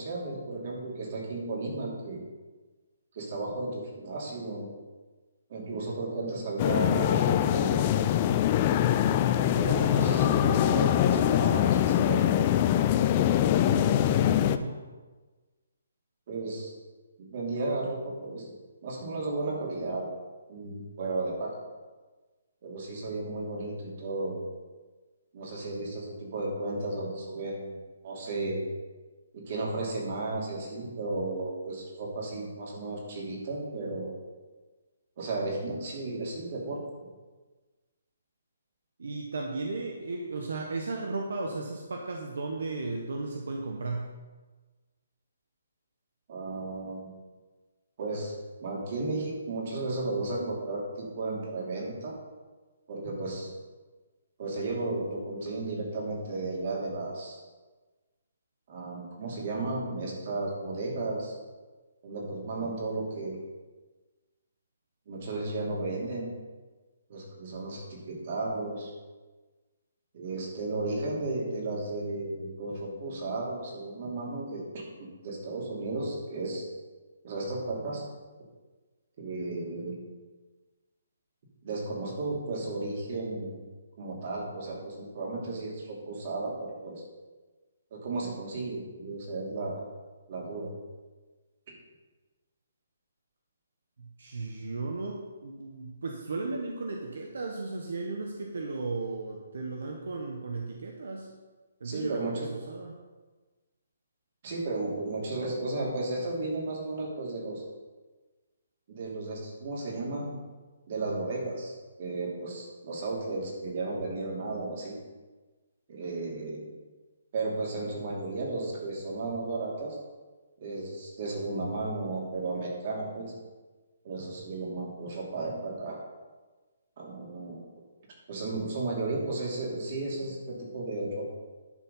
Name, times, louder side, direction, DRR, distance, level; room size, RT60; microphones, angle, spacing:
voice 1, 0.0-2.2 3.1-4.7 5.5-7.9 9.5-12.2 16.3-16.7 17.2-18.5 18.8-20.0 20.5-21.6 22.6-24.4 25.3-28.6 29.3-34.2 35.2-37.0 46.3-47.1 48.0-48.3 48.6-52.1 52.9-53.5 54.4-57.4 58.7-61.4 62.0-63.4 65.1-66.3 67.1-68.9 70.1-76.6 77.2-78.0 79.2-80.0 81.6-83.6 84.0-87.0 87.9-89.8 90.3-90.7 101.8-102.3 104.4-107.6 108.9-110.4 110.9-115.0 115.9-116.6 117.3-120.0 120.6-123.3 124.0-126.0 127.0-127.6 128.3-131.3, right 2 dB, 45° right, -2 dB, 2.9 m, -34 dB
sound 1, 6.6-14.6, left 10 dB, 30° left, 0.4 m, -23 dB
voice 2, 13.5-14.8 39.0-44.1 94.0-101.3 101.8-102.9, right 3 dB, 75° right, 1 dB, 1.1 m, -35 dB
11.0 x 4.7 x 5.6 m, 1.3 s
hypercardioid pair, 155°, 0 cm